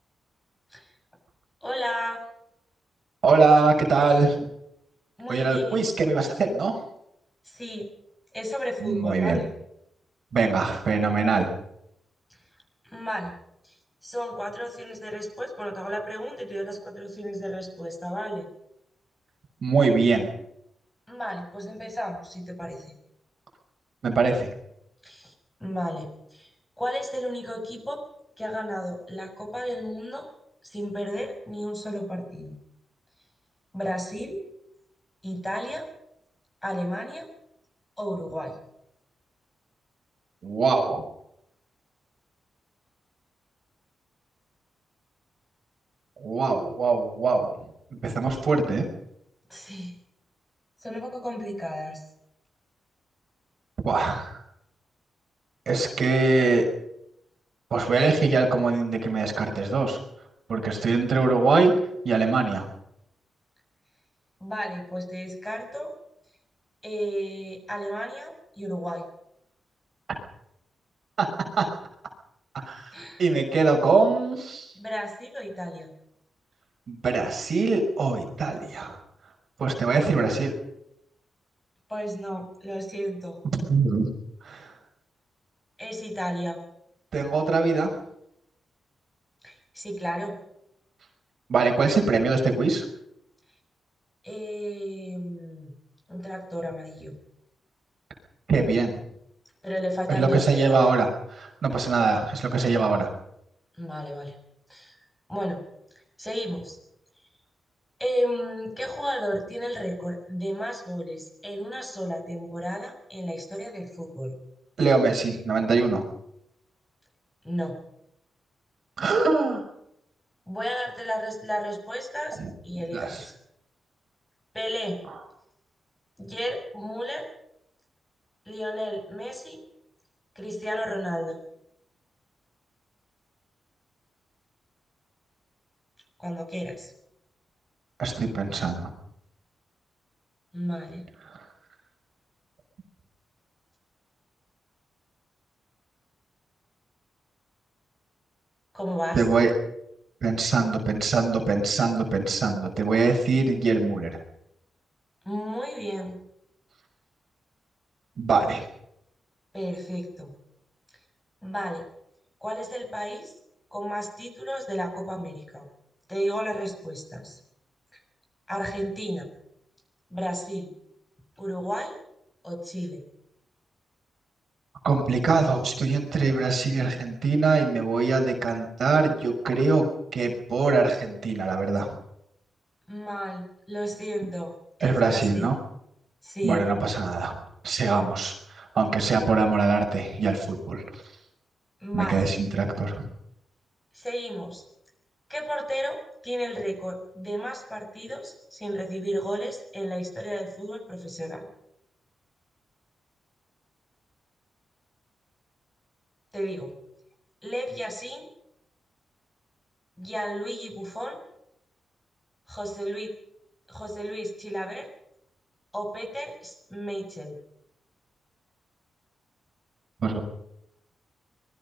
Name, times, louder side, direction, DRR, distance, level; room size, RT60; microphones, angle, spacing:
voice 1, 1.6-2.2 5.2-5.8 7.4-7.9 8.3-9.5 12.8-13.3 13.6-13.7 14.0-18.4 21.1-22.9 25.0-25.3 25.6-26.5 26.8-28.0 28.4-30.3 30.6-32.5 33.7-34.4 35.2-35.9 36.6-37.3 38.0-38.6 49.5-50.0 50.8-52.0 64.4-65.9 66.8-69.1 72.9-73.2 74.8-75.9 81.9-83.4 85.8-86.6 89.4-90.4 94.2-95.7 96.1-97.1 99.6-100.8 103.8-104.4 104.7-105.0 105.3-105.6 106.2-106.8 108.0-114.3 117.4-117.8 120.5-122.4 122.6-123.3 124.5-125.0 126.2-127.3 128.5-129.6 130.4-131.4 136.2-136.9 140.5-141.0 148.7-149.2 155.2-156.2 159.5-160.3 161.4-161.8 162.4-163.3 163.7-165.7 166.1-167.4 167.9-168.0 168.5-169.3 170.1-170.7 171.4-171.9 172.4-173.0 182.9-184.5 184.8-185.5 186.2-186.6 191.8-192.3 193.9-194.6 195.3-196.0 196.2-201.4 206.3-206.7 207.4-208.3 210.0-211.2 212.5-213.1 213.7-214.9 215.7-217.4, equal, 5° left, 2 dB, 6.9 m, -33 dB
voice 2, 3.2-4.4 5.3-6.7 8.8-9.4 10.3-11.5 19.6-20.3 24.0-24.5 40.4-41.0 46.2-47.6 48.0-48.9 53.8-54.4 55.7-56.7 57.7-60.0 60.5-61.7 62.0-62.7 71.2-71.3 71.6-71.7 72.5-74.7 76.9-79.0 79.6-80.5 83.7-84.1 84.4-84.7 87.1-87.9 91.5-92.8 98.5-98.9 100.2-103.1 114.8-116.0 119.0-119.6 122.4-122.5 122.9-123.2 138.0-138.9 141.2-141.3 149.1-149.5 150.2-154.1 158.2-158.6 174.8-179.8 180.1-182.0 184.8-185.6 186.4-187.4 187.6-191.0 191.9-193.1 220.0-220.2, right 4 dB, 55° right, 4 dB, 5.7 m, -23 dB
26.0 x 22.0 x 5.5 m, 0.77 s
wide cardioid pair, 150°, 0 cm